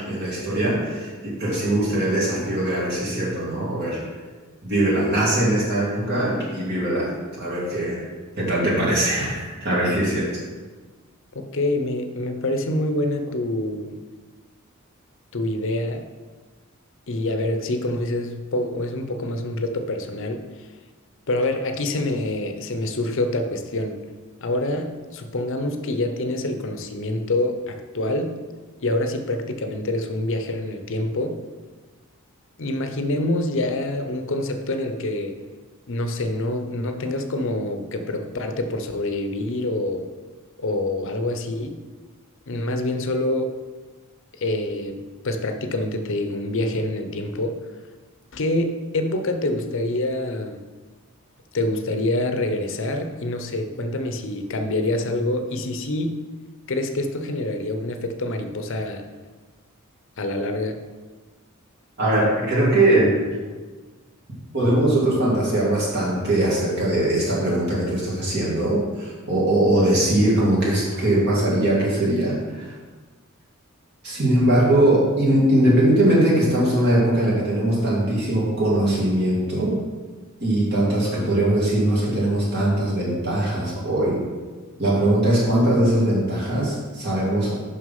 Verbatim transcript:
en la historia, pero sí me gustaría el desafío de a ver si es cierto, ¿no? A ver, vívela, nace en esta época y vívela, a ver qué, qué tal te parece, a ver si es cierto. Ok, me, me parece muy buena tu, tu idea. Y a ver, sí, como dices, es un poco más un reto personal. Pero a ver, aquí se me, se me surge otra cuestión. Ahora, supongamos que ya tienes el conocimiento actual y ahora sí prácticamente eres un viajero en el tiempo. Imaginemos ya un concepto en el que, no sé, no, no tengas como que preocuparte por sobrevivir o, o algo así. Más bien solo, eh, pues prácticamente te digo, un viajero en el tiempo. ¿Qué época te gustaría... ¿Te gustaría regresar? Y no sé, cuéntame si cambiarías algo y si sí, ¿crees que esto generaría un efecto mariposa a, a la larga? A ver, creo que podemos nosotros fantasear bastante acerca de esta pregunta que tú estás haciendo o, o, o decir como que qué pasaría, qué sería. Sin embargo, independientemente de que estamos en una época en la que tenemos tantísimo conocimiento y tantas que podríamos decirnos que tenemos tantas ventajas hoy, la pregunta es cuántas de esas ventajas sabemos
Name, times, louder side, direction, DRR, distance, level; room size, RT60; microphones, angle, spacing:
voice 1, 0.0-4.0 4.6-8.0 8.4-10.3 62.0-63.2 64.5-72.7 74.0-79.8 80.4-84.2 84.8-87.5, right 1 dB, 50° right, -6 dB, 2.1 m, -21 dB
voice 2, 11.3-14.0 15.3-16.1 17.1-20.7 21.3-24.0 24.4-28.4 28.8-31.4 32.6-35.4 35.9-40.1 40.6-41.8 42.5-43.5 44.4-47.6 48.3-50.6 51.5-56.2 56.7-59.1 60.2-60.8, left 1 dB, 60° left, 7 dB, 0.7 m, -26 dB
6.3 x 5.8 x 5.5 m, 1.4 s
head